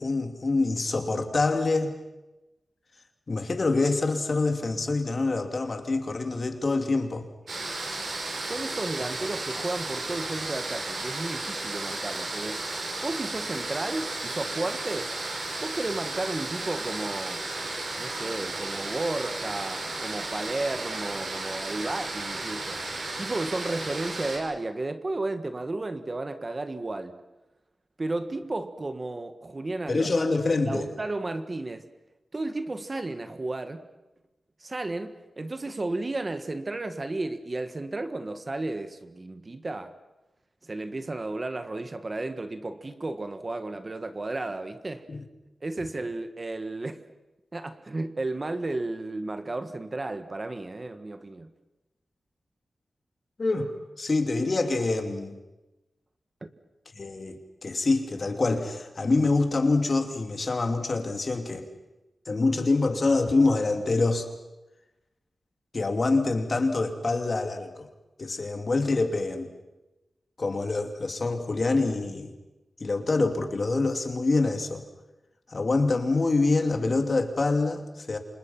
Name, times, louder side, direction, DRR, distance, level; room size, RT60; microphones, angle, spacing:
voice 1, 0.0-1.9 3.3-7.3 29.9-30.9 45.1-45.2 53.4-53.7 54.0-55.4 57.0-61.7 62.3-64.3 65.7-67.9 68.2-69.5 70.4-72.3 72.8-74.8 75.5-78.2, left 3 dB, 40° left, 6 dB, 2.9 m, -26 dB
sound 1, 7.5-24.4, right 2 dB, 60° right, 6.5 m, -34 dB
voice 2, 8.5-12.6 13.0-15.1 15.6-17.4 18.0-27.2 28.0-30.1 30.6-31.9 32.3-33.9 34.6-39.9 40.6-45.1 45.6-47.0 47.5-51.5 56.4-56.5, right 2 dB, 30° right, 9 dB, 1.5 m, -33 dB
29.5 x 26.5 x 5.9 m, 1.0 s
wide cardioid pair, 155°, 0 cm